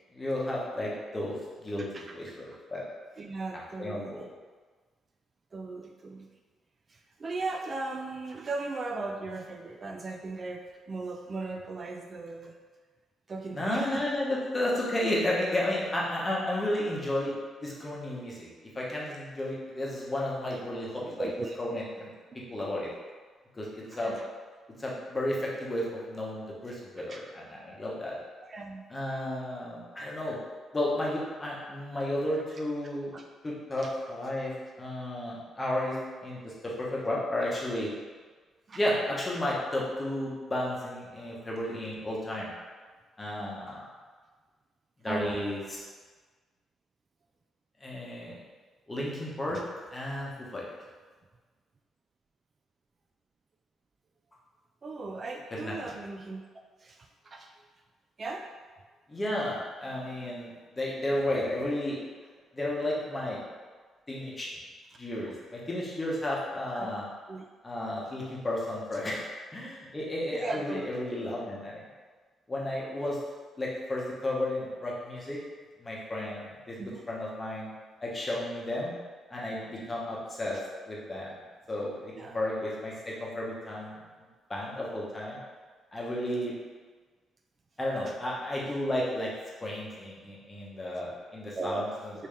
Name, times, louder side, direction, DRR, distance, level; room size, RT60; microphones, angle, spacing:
voice 1, 0.1-2.8 3.8-4.2 13.5-17.3 17.6-18.5 18.7-21.3 21.6-22.9 23.5-24.2 24.8-28.2 28.9-30.4 30.7-33.1 33.4-37.9 38.7-42.5 43.2-43.8 45.0-45.8 47.8-48.4 48.9-49.6 49.9-50.6 55.5-55.7 59.1-62.0 62.5-63.4 64.1-64.5 65.0-67.0 67.6-69.2 69.5-71.9 72.5-73.2 73.6-75.4 75.8-76.8 77.1-77.7 78.0-79.0 79.3-81.4 81.7-84.1 84.5-85.4 85.9-86.6 87.8-89.3 89.6-92.3, left 1 dB, 25° left, -4 dB, 1.0 m, -33 dB
voice 2, 3.2-4.3 5.5-6.3 6.9-10.6 10.9-12.6 13.3-14.0 21.2-21.8 23.9-24.3 27.0-27.2 28.5-28.8 33.1-33.2 33.8-33.9 38.7-38.8 45.0-45.4 49.5-49.6 54.8-56.4 56.8-57.5 58.2-58.5 66.7-66.9 67.3-67.4 70.3-70.9 76.8-77.0 82.2-82.4 88.0-88.1 91.5-91.9 92.1-92.3, right 3 dB, 40° right, 2 dB, 0.3 m, -37 dB
3.4 x 2.8 x 3.3 m, 1.4 s
cardioid pair, 90°, 0 cm